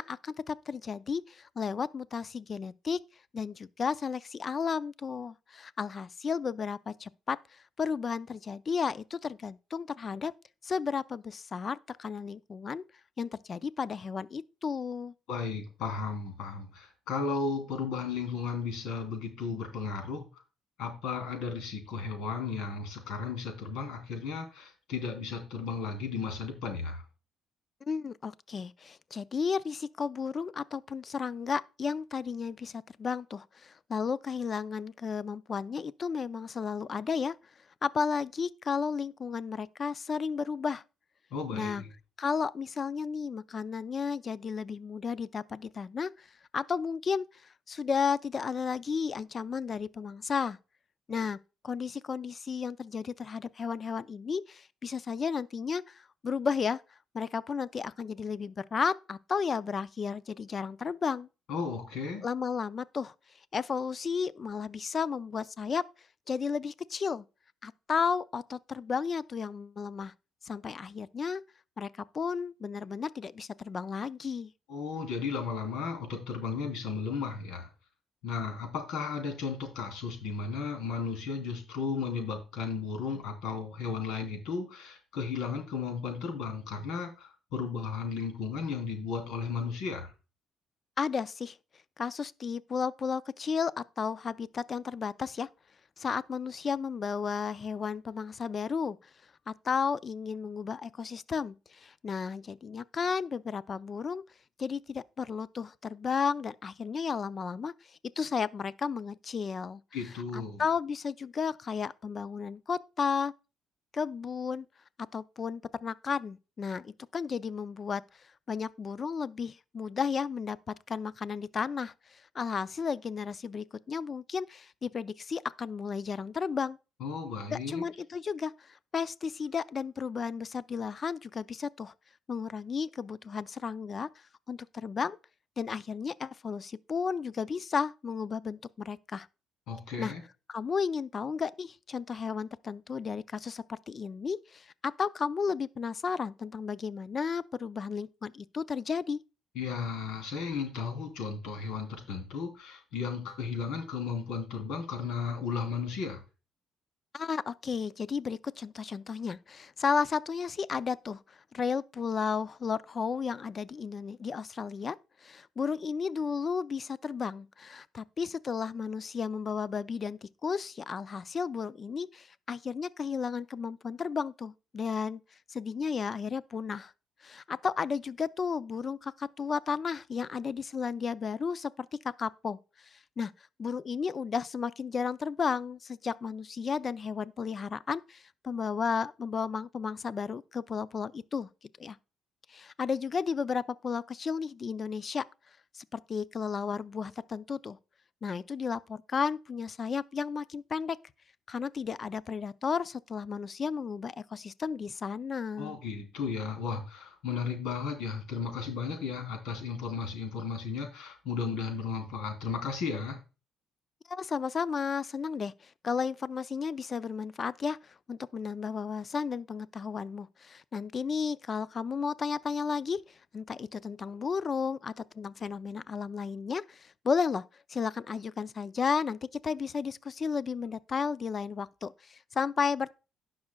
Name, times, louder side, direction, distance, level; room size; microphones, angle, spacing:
voice 1, 0.0-3.0 3.3-10.3 10.6-12.8 13.2-15.1 27.9-37.3 37.8-40.8 41.5-41.8 42.2-46.3 46.5-47.4 47.7-50.6 51.1-51.4 51.6-56.8 57.1-61.3 62.2-63.1 63.5-65.9 66.3-67.2 67.6-70.1 70.4-71.4 71.8-74.5 91.0-91.6 92.0-95.5 96.0-99.0 99.5-104.2 104.6-113.3 113.9-114.7 115.1-118.0 118.5-126.8 127.5-131.9 132.3-134.1 134.5-135.2 135.6-139.3 140.0-140.1 140.5-149.2 157.1-175.2 175.5-176.9 177.2-181.9 182.2-182.6 182.9-183.3 183.6-191.5 191.8-192.0 192.5-195.2 195.7-197.8 198.2-201.0 201.5-205.8 214.1-227.4 227.7-232.9, left 6 dB, 30° left, 0.4 m, -33 dB
voice 2, 15.3-20.2 20.8-27.0 41.3-41.9 61.5-62.2 74.7-77.7 78.2-90.1 109.9-110.6 127.0-127.8 139.7-140.2 149.5-156.2 205.6-213.2, left 5 dB, 85° left, 3.2 m, -35 dB
17.5 x 6.2 x 2.3 m
cardioid pair, 160°, 0 cm